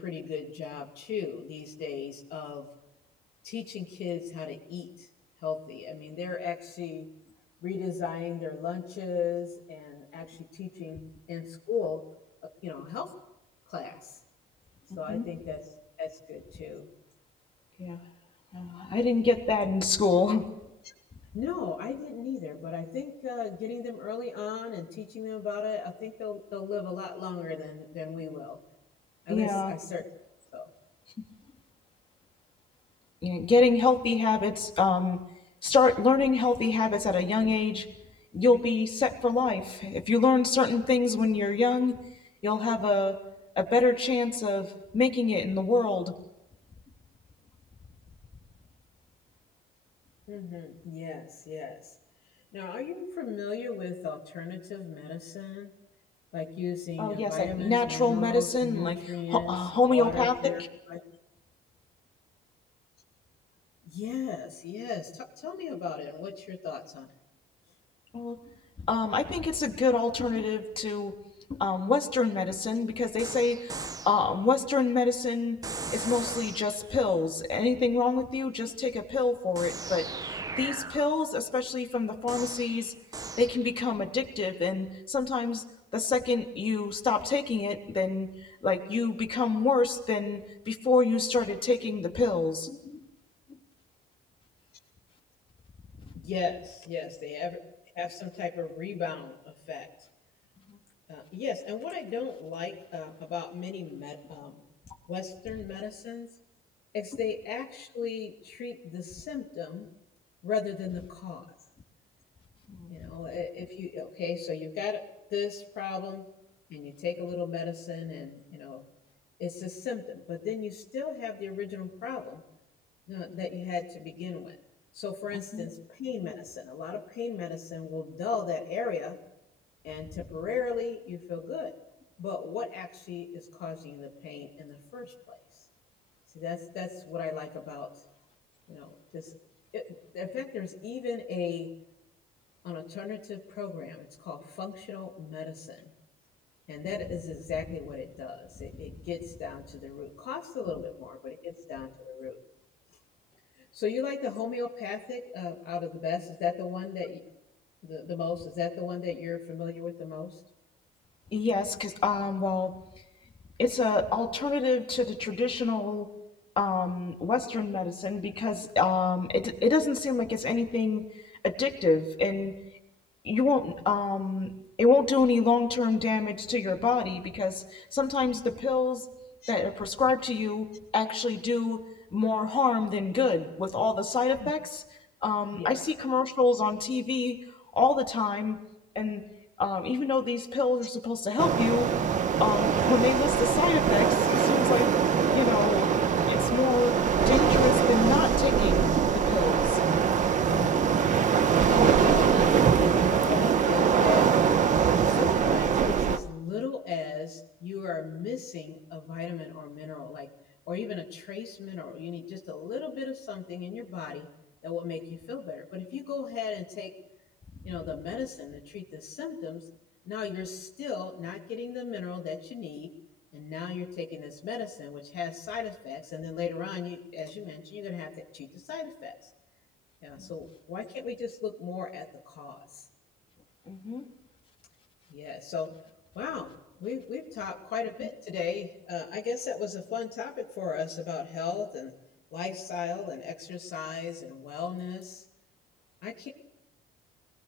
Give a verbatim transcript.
pretty good job too these days of teaching kids how to eat healthy. I mean, they're actually redesigning their lunches and actually teaching in school, you know, health class. So mm-hmm. I think that's that's good too. Yeah, uh, I didn't get that in school. No, I didn't either. But I think uh, getting them early on and teaching them about it, I think they'll they'll live a lot longer than than we will. At least yeah. I certainly so. Yeah, getting healthy habits. Um, start learning healthy habits at a young age. You'll be set for life. If you learn certain things when you're young, you'll have a a better chance of making it in the world. Mm-hmm. Yes, yes. Now, are you familiar with alternative medicine, like using Oh, yes, like vitamins, natural minerals, medicine, like ho- uh, nutrients, water homeopathic. purified? Yes, yes. T- tell me about it. And what's your thoughts on it? Well, um, I think it's a good alternative to um, Western medicine because they say um, Western medicine is mostly just pills. Anything wrong with you, just take a pill for it. But these pills, especially from the pharmacies, they can become addictive. And sometimes the second you stop taking it, then like you become worse than before you started taking the pills. Yes, yes. They have have some type of rebound effect. Uh, yes, and what I don't like uh, about many med, um, Western medicines is they actually treat the symptom rather than the cause. You know, i- if you, okay, so you've got this problem and you take a little medicine and, you know, it's a symptom, but then you still have the original problem uh, that you had to begin with. So for instance, pain medicine, a lot of pain medicine will dull that area and temporarily you feel good. But what actually is causing the pain in the first place? See, that's that's what I like about, you know, this. It, in fact, there's even a an alternative program. It's called functional medicine, and that is exactly what it does. It, it gets down to the root. Costs a little bit more, but it gets down to the root. So you like the homeopathic uh, out of the best? Is that the one that you, the the most? Is that the one that you're familiar with the most? Yes, because um, well, it's an alternative to the traditional um, Western medicine because um, it it doesn't seem like it's anything addictive, and you won't um, it won't do any long term damage to your body because sometimes the pills that are prescribed to you actually do more harm than good with all the side effects. Um, I see Yes. commercials on T V all the time, and um, even though these pills are supposed to help you, um, when they list the side effects, it seems like, you know, it's more dangerous than not taking the pills. Sometimes it's as little as you are missing a vitamin or mineral, like, or even a trace mineral. You need just a little bit of something in your body that will make you feel better. But if you go ahead and take, you know, the medicine to treat the symptoms, now you're still not getting the mineral that you need, and now you're taking this medicine which has side effects, and then later on, you, as you mentioned, you're gonna have to treat the side effects. Yeah, so why can't we just look more at the cause? hmm Yeah, so wow, we've we've talked quite a bit today. Uh, I guess that was a fun topic for us about health and lifestyle and exercise and wellness. I can't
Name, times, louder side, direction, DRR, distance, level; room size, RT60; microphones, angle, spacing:
voice 1, 0.0-2.7 3.4-5.1 5.4-7.1 7.6-12.0 12.4-13.1 13.7-14.2 15.0-15.7 16.0-16.9 20.8-20.9 21.3-28.6 29.3-30.0 30.5-30.7 50.3-51.9 52.5-55.7 56.3-60.6 60.9-61.0 63.9-67.1 96.1-97.6 97.9-99.9 101.1-104.6 105.1-106.3 106.9-109.9 110.4-111.4 112.9-116.3 116.7-118.9 119.4-122.4 123.1-124.5 124.9-129.2 129.8-131.7 132.2-135.4 136.3-137.9 138.7-139.3 139.7-139.9 140.1-141.7 142.6-145.9 146.7-152.4 153.7-157.2 157.8-160.4 179.4-179.5 184.4-184.5 185.5-185.8 197.3-197.4 200.5-201.0 201.7-204.3 205.1-210.3 210.7-214.3 214.6-216.9 217.6-219.6 220.0-222.9 223.3-229.3 230.0-232.8 235.1-235.8 236.1-236.5 236.8-241.9 242.3-245.2 246.0-246.3, left 7 dB, 70° left, 2 dB, 2.8 m, -36 dB
voice 2, 18.5-20.5 29.3-29.7 33.2-35.2 35.6-37.9 38.3-41.9 42.4-43.2 43.6-46.1 57.0-59.0 59.3-60.5 68.1-68.4 68.9-71.1 71.5-75.6 75.9-82.9 83.4-85.6 85.9-90.4 90.6-93.0 100.7-100.8 112.7-112.9 125.5-125.7 161.3-162.7 163.6-166.1 166.6-172.5 173.2-174.5 174.8-179.1 179.5-180.7 180.9-181.8 182.1-184.8 185.2-187.3 187.7-188.6 188.9-189.2 189.6-191.9 192.4-194.9 195.3-195.9 196.3-197.0 197.2-199.8 230.2-230.3 233.7-234.1, left 4 dB, 30° left, 2 dB, 3.2 m, -27 dB
sound 1, 73.2-74.5 75.6-77.0 79.6-81.4 82.3-83.8, right 4 dB, 20° right, 1.0 m, -38 dB
Waves surf, 191.4-206.2, right 7 dB, 45° right, 1.4 m, -23 dB
25.0 x 21.0 x 6.9 m, 0.88 s
cardioid pair, 110°, 17 cm